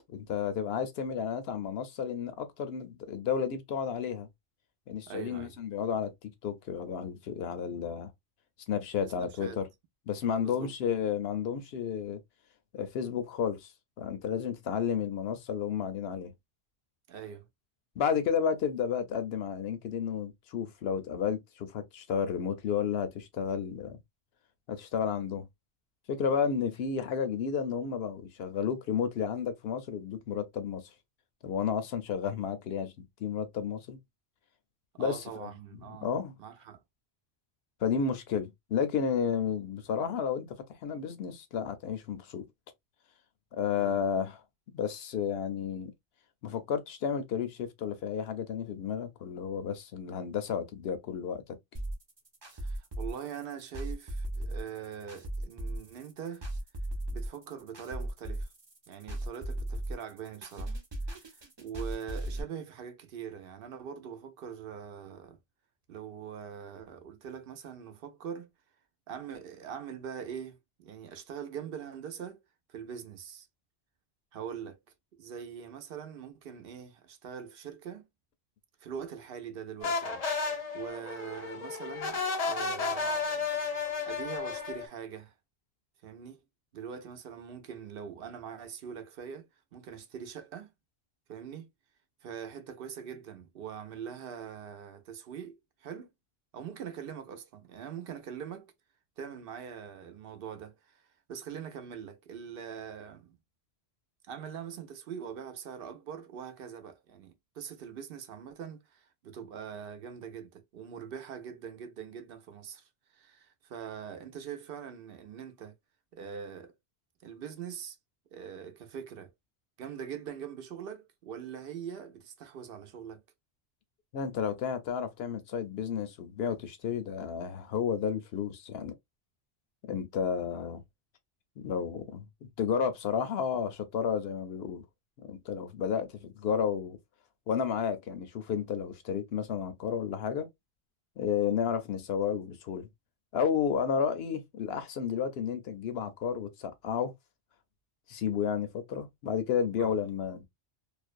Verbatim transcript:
انت هتبقى عايز تعمل اعلانات على المنصة، لان اكتر الدولة دي بتقعد عليها. يعني ايوه السعوديين ايوه. مثلا بيقعدوا على التيك توك، بيقعدوا على الف... على السناب شات، على سناب شات. تويتر، بس ما عندهمش بالظبط. ما عندهمش فيسبوك خالص. فانت لازم تتعلم المنصة اللي هم قاعدين عليها. ايوه. بعد كده بقى تبدأ بقى تقدم على لينكدين، وتشوف لو اتقبلت تشوف هتشتغل ريموتلي ولا هتشتغل هتشتغل عندهم. فكرة بقى ان في حاجة جديدة، ان هم بقوا يشغلوك ريموتلي عندك في مصر ويدوك مرتب مصري. طب وانا اصلا شغال معاك ليه عشان تديني مرتب مصري؟ اه بس ف... طبعا اه اه معاك حق. فدي المشكلة. لكن آه، بصراحة لو انت فاتح هنا بيزنس، لا هتعيش مبسوط. مم. آه بس يعني ما فكرتش تعمل كارير شيفت ولا في اي حاجة تانية في دماغك، ولا هو بس الهندسة وهتديها كل وقتك؟ والله انا شايف آه ان انت بتفكر بطريقة مختلفة، يعني طريقتك في التفكير عجباني بصراحة، وشبهي في حاجات كتيرة. يعني أنا برضو بفكر آه، لو آه، قلت لك مثلا نفكر أعمل أعمل بقى إيه، يعني أشتغل جنب الهندسة في البيزنس. هقول لك زي مثلا ممكن إيه أشتغل في شركة في الوقت الحالي ده دلوقتي، ومثلا آه، أبيع وأشتري حاجة. فاهمني؟ دلوقتي مثلا ممكن لو أنا معايا سيولة كفاية ممكن أشتري شقة، فاهمني، فحتة كويسة جدا واعمل لها تسويق حلو. او ممكن اكلمك اصلا، يعني انا ممكن اكلمك تعمل معايا الموضوع ده. بس خليني اكمل لك ال- اعمل لها مثلا تسويق وابيعها بسعر اكبر وهكذا بقى. يعني قصة البيزنس عامة بتبقى جامدة جدا ومربحة جدا جدا جدا في مصر. فانت شايف فعلا ان إن انت آه، البيزنس آه، كفكرة جامدة جدا جنب شغلك، ولا هي بتستحوذ على شغلك؟ لا، انت لو تع- تعرف تعمل سايد بيزنس وتبيع وتشتري، ده هو ده الفلوس يعني. انت لو التجارة بصراحة شطارة زي ما بيقولوا. انت لو بدأت في تجارة و... وانا معاك يعني. شوف انت لو اشتريت مثلا عقار ولا حاجة، اه نعرف نسوقه بسهولة. او انا رأيي الاحسن دلوقتي ان انت تجيب عقار وتسقعه، تسيبه يعني فترة، بعد كده تبيعه اه لما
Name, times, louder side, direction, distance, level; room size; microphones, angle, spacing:
voice 1, 0.1-4.3 4.9-8.1 8.7-9.7 10.1-12.2 12.7-13.7 14.0-16.3 18.0-24.0 24.7-25.5 26.1-30.8 31.4-32.9 33.2-34.0 35.0-35.5 36.0-36.3 37.8-40.5 40.8-42.4 43.5-44.4 44.7-45.9 46.4-51.4 124.1-128.9 129.8-130.8 131.6-132.2 132.6-134.8 135.2-137.0 137.5-140.5 141.2-142.9 143.3-147.1 148.1-150.5, left 7 dB, 75° left, 0.8 m, -32 dB
voice 2, 5.1-5.6 9.0-9.6 10.3-10.7 17.1-17.5 34.9-36.1 36.4-36.8 43.7-44.0 52.5-56.5 57.1-58.5 58.9-60.8 61.2-65.4 65.9-68.5 69.1-72.4 72.7-73.5 74.3-74.8 75.1-78.0 78.8-80.2 80.7-83.2 83.5-83.8 84.1-85.3 86.0-86.4 86.7-90.7 91.3-91.7 92.2-96.1 96.5-98.7 99.2-101.0 101.3-103.4 104.3-115.7 116.1-116.7 117.2-118.0 118.3-119.3 119.8-123.2 149.8-150.0, right 8 dB, 70° right, 0.7 m, -43 dB
sound 1, 51.7-62.4, right 1 dB, 30° right, 0.6 m, -37 dB
sound 2, 79.8-84.9, left 4 dB, 45° left, 0.6 m, -33 dB
2.5 x 2.1 x 2.4 m
omnidirectional pair, 1.1 m